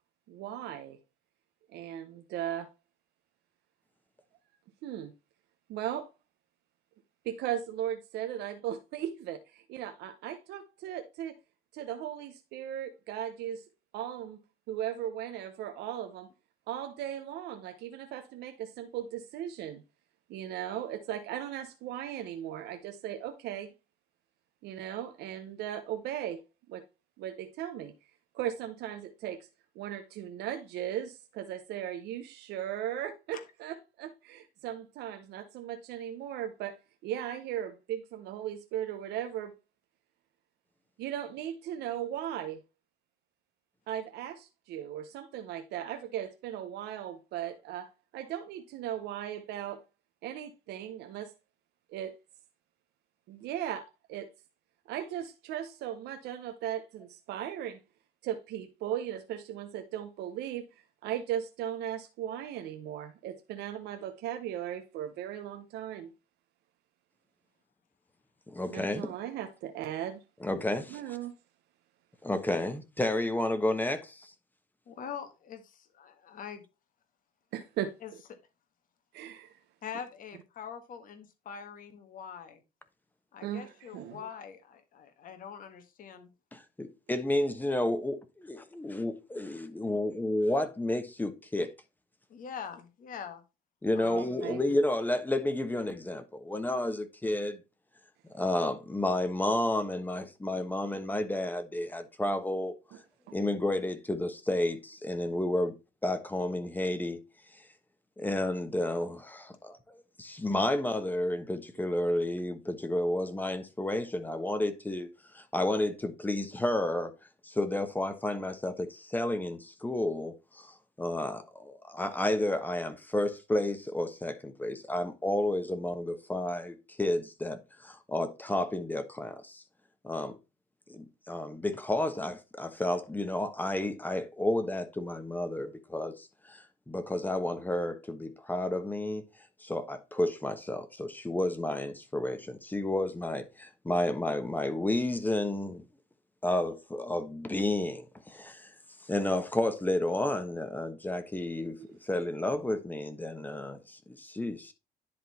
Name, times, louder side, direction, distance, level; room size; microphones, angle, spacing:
voice 1, 0.3-1.0 1.7-2.7 4.8-5.1 5.7-6.1 7.2-11.3 11.7-13.6 13.9-14.4 14.7-16.3 16.7-19.8 20.3-23.7 24.6-26.4 26.7-26.8 27.2-27.9 28.3-29.5 29.8-39.5 41.0-42.6 43.9-49.8 50.2-51.3 51.9-52.1 53.3-54.3 54.9-57.8 58.2-66.1 68.7-70.2 70.9-71.4 77.5-77.9 79.1-79.6 83.4-84.3 94.0-94.6 100.6-100.7 103.3-103.4, right 11 dB, 80° right, 0.8 m, -37 dB
voice 2, 68.5-69.1 70.4-71.0 72.2-74.3 86.5-91.7 93.8-97.6 98.3-102.7 103.3-105.8 106.0-107.2 107.5-107.6 108.2-117.1 117.4-129.6 130.0-130.4 130.9-139.2 139.6-145.8 146.4-148.7 149.0-154.7, left 1 dB, 10° left, 1.2 m, -31 dB
voice 3, 74.9-76.6 78.0-78.1 79.8-82.6 83.3-86.3 92.3-93.4 93.9-94.3, left 7 dB, 55° left, 1.5 m, -43 dB
10.5 x 3.9 x 4.2 m
cardioid pair, 110°, 17 cm